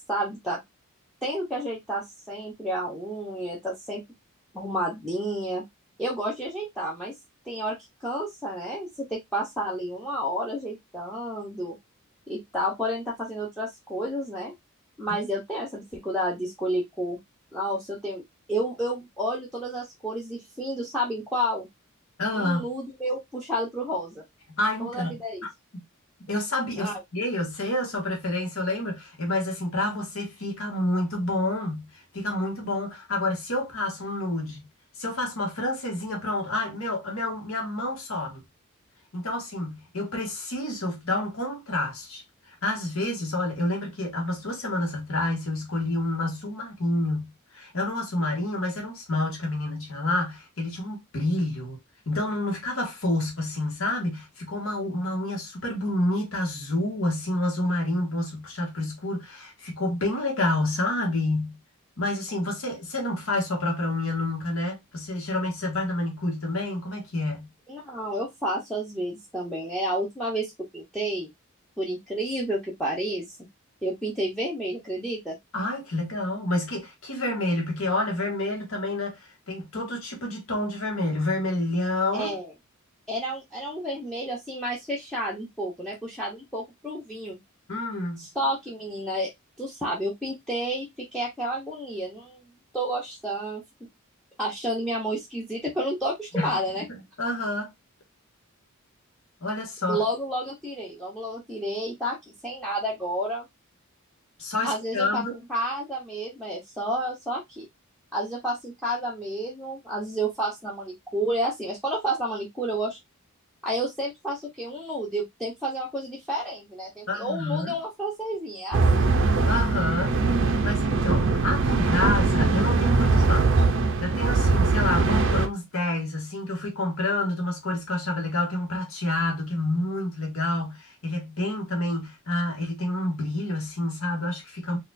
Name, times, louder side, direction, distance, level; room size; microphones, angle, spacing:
voice 1, 0.1-0.6 1.2-4.0 4.5-5.6 6.0-7.1 7.5-7.8 8.0-11.8 12.3-14.5 15.0-17.2 17.5-18.2 18.5-21.7 22.4-24.2 24.8-25.4 26.8-26.9 67.7-71.3 71.8-73.3 73.8-75.4 82.1-82.5 83.1-87.4 88.2-89.3 89.6-92.4 92.7-93.6 94.4-96.8 99.9-102.2 102.4-103.4 104.6-105.2 105.5-107.7 108.1-113.0 113.6-119.2, right 1 dB, ahead, 0.7 m, -30 dB
voice 2, 22.2-22.7 24.6-25.2 25.7-25.8 26.3-34.7 35.0-38.4 39.1-42.2 42.5-51.8 52.1-61.6 62.0-67.5 75.5-82.3 87.7-88.3 96.3-96.8 97.2-97.7 99.4-100.0 104.4-105.3 117.1-117.7 119.5-120.2 120.4-123.5 124.0-134.8, left 1 dB, 70° left, 1.4 m, -28 dB
Ambiance Wind Strong Warehouse Loop, 118.7-125.5, right 3 dB, 60° right, 0.5 m, -21 dB
4.1 x 2.4 x 2.5 m
head